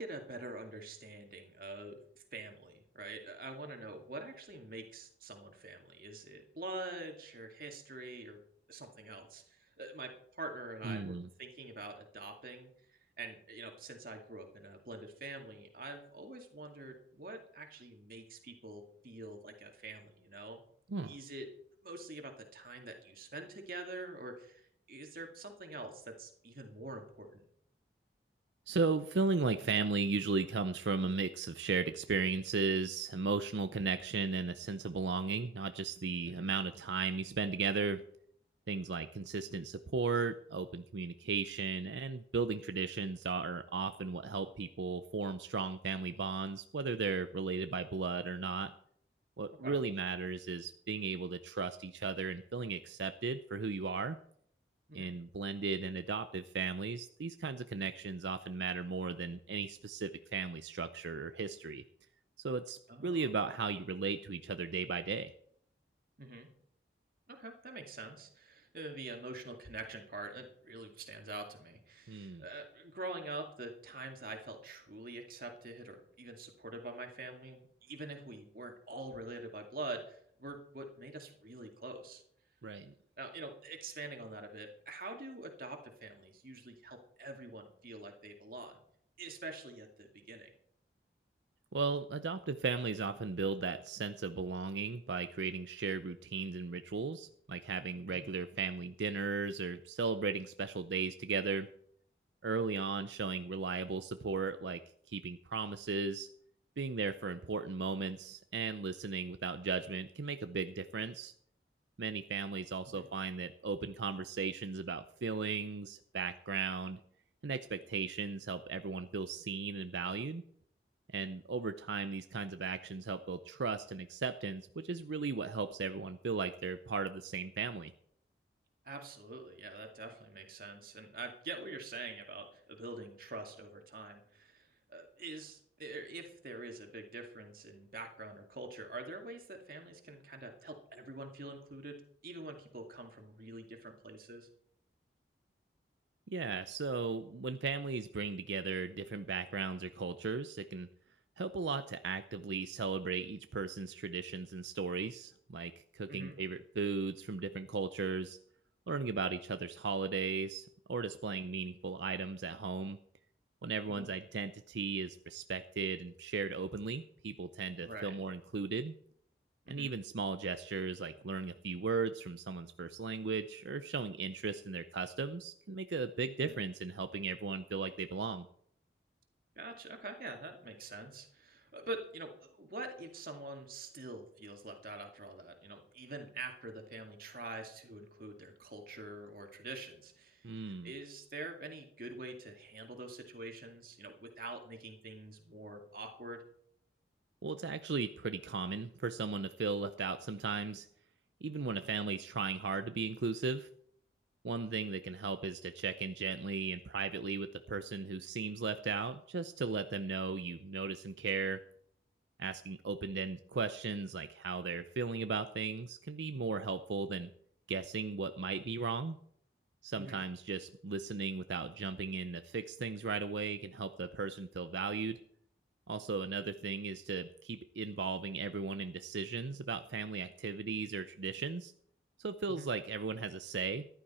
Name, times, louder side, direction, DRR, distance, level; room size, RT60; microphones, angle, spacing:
voice 1, 0.0-2.0 2.3-8.4 8.7-20.6 21.0-21.5 21.8-27.4 36.3-36.5 49.6-49.8 54.9-55.1 62.9-63.3 66.2-66.5 67.3-82.2 83.2-88.8 89.2-90.5 98.1-98.3 112.9-113.1 128.8-142.0 142.2-144.5 156.1-156.4 163.9-164.1 167.8-168.2 169.7-169.9 176.4-176.6 179.6-196.4 219.9-220.2 232.5-232.7, right 2 dB, 55° right, 4 dB, 2.2 m, -46 dB
voice 2, 10.8-11.3 20.9-21.1 28.7-38.0 38.7-48.7 49.4-54.2 54.9-61.8 62.4-65.3 72.1-72.4 82.6-82.9 91.7-101.7 102.4-104.8 105.1-106.3 106.8-111.3 112.0-117.0 117.4-120.4 121.1-127.9 146.3-150.9 151.4-158.4 158.9-163.0 163.6-168.9 169.7-178.5 190.4-190.9 197.4-200.9 201.4-203.7 204.4-211.6 212.4-217.3 217.7-219.2 219.8-225.2 225.9-231.7 232.2-233.9, right 4 dB, 90° right, 10 dB, 0.6 m, -36 dB
14.5 x 11.5 x 4.3 m, 0.65 s
head